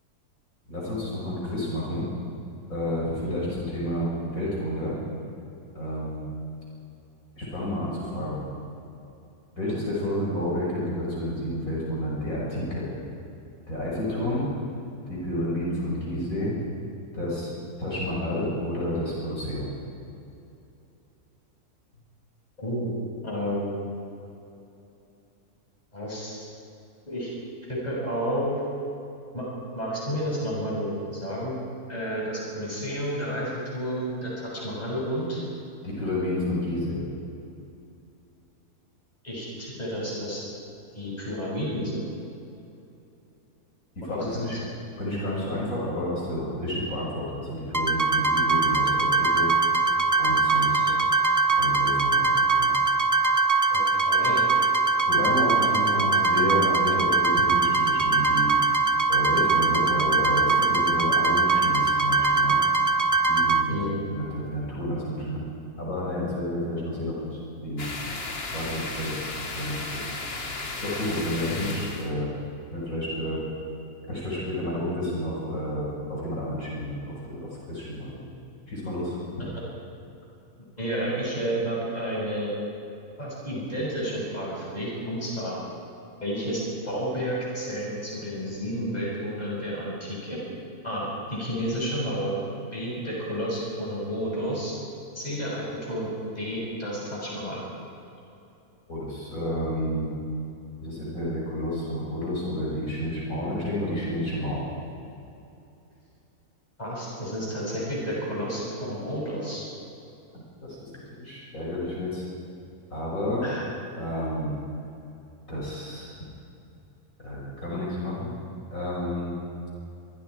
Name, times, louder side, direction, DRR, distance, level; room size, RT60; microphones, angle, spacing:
voice 1, 0.7-2.1 2.7-5.0 5.7-6.3 7.4-8.4 9.5-12.9 13.7-14.5 15.1-16.6 17.1-17.5 17.8-19.8 35.8-37.0 44.1-44.6 45.0-49.5 50.2-51.0 51.5-52.7 55.1-58.5 59.1-62.6 63.2-63.8 64.1-65.4 65.8-67.9 68.5-69.3 69.5-70.2 70.8-72.3 72.7-73.4 74.1-78.3 78.7-79.4 98.9-100.1 100.8-104.7 110.6-112.2 112.9-113.4 113.9-114.6 115.5-116.2 117.2-118.3 118.7-119.4, left 1 dB, 60° left, -6 dB, 6.8 m, -30 dB
voice 2, 22.6-22.9 23.2-23.8 25.9-26.4 27.1-27.3 27.7-28.6 29.3-29.5 29.7-31.6 31.9-35.4 39.2-40.4 40.9-42.1 44.0-44.4 50.8-50.9 53.7-54.4 63.7-64.0 71.5-71.7 79.4-79.5 80.8-82.5 83.2-85.6 86.2-90.4 90.8-92.4 92.7-94.7 95.1-97.6 106.8-109.7 113.4-113.6, equal, 25° left, -5 dB, 7.1 m, -31 dB
Horror style string sound, 47.7-63.6, right 3 dB, 15° right, 0.6 m, -22 dB
sound 1, 67.8-72.1, left 3 dB, 40° left, 2.0 m, -34 dB
25.0 x 24.5 x 4.9 m, 2.8 s
omnidirectional pair, 1.6 m